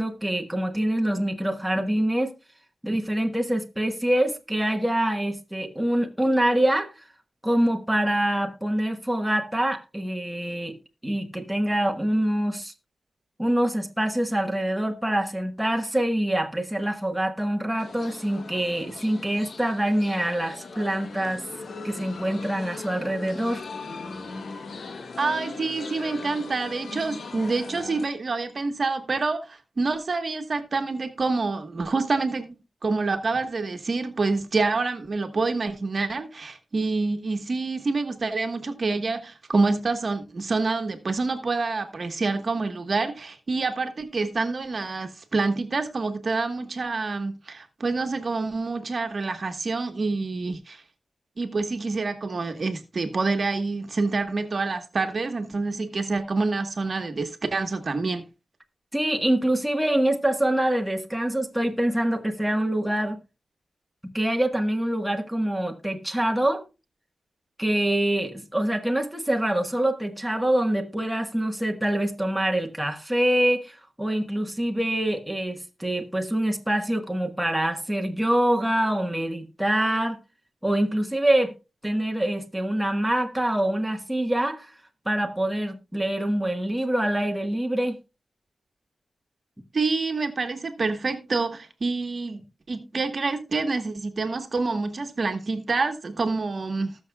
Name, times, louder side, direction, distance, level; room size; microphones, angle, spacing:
voice 1, 0.0-2.3 2.8-6.9 7.4-10.8 11.0-12.7 13.4-21.4 21.8-23.6 58.9-63.2 64.0-66.6 67.6-80.2 80.6-81.5 81.8-84.7 85.0-88.0, right 1 dB, 5° right, 1.4 m, -25 dB
Cello And violin Central Park Tunnel, 17.8-28.1, left 4 dB, 65° left, 1.1 m, -39 dB
voice 2, 25.2-32.5 32.8-50.8 51.4-58.2 89.7-92.4 92.7-97.0, right 3 dB, 45° right, 1.4 m, -27 dB
19.5 x 6.5 x 2.3 m
wide cardioid pair, 105°, 0 cm